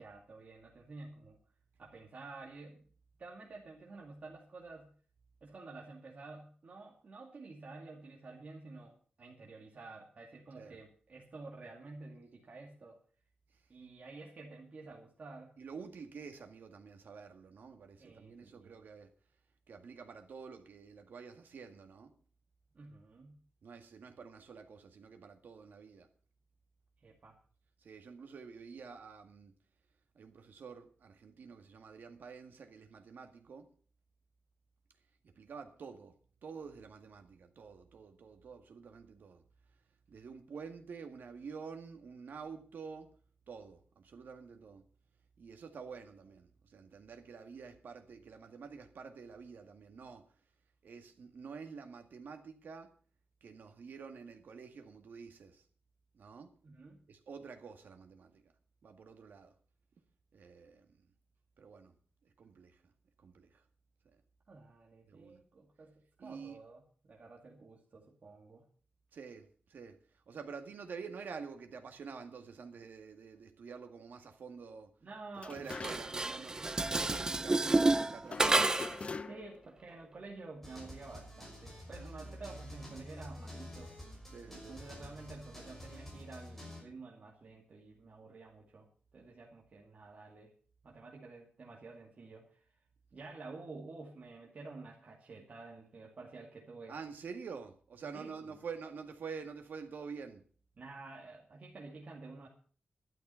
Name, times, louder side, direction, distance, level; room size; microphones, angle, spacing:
voice 1, 0.0-1.4 1.8-2.8 3.2-4.9 5.4-13.0 13.7-15.5 18.0-18.7 22.7-23.4 27.0-27.4 56.6-57.0 64.5-68.6 75.0-75.7 77.0-77.7 79.3-83.9 84.5-90.5 90.8-92.8 93.1-97.0 98.1-98.6 100.8-102.5, right 3 dB, 50° right, 2.5 m, -50 dB
voice 2, 15.6-19.1 19.7-22.1 23.6-26.1 27.8-29.5 30.1-33.7 35.2-39.4 40.1-43.2 43.5-44.8 45.4-50.3 50.8-52.9 53.4-55.6 56.1-56.5 57.1-58.5 58.8-59.5 60.3-60.9 61.6-61.9 62.4-62.8 63.2-63.6 64.1-64.2 65.1-65.4 66.2-66.6 69.1-70.0 70.3-74.9 75.5-76.6 76.9-78.7 82.0-82.3 84.3-84.8 96.9-100.4, right 5 dB, 85° right, 1.9 m, -48 dB
sound 1, 75.4-76.3 76.5-76.6 78.3-79.6, left 4 dB, 40° left, 0.6 m, -43 dB
Dishes pots and pans, 75.7-79.1, right 2 dB, 20° right, 0.6 m, -30 dB
sound 2, 80.6-86.8, equal, 5° left, 5.9 m, -49 dB
12.5 x 12.0 x 5.7 m
wide cardioid pair, 165°, 3 cm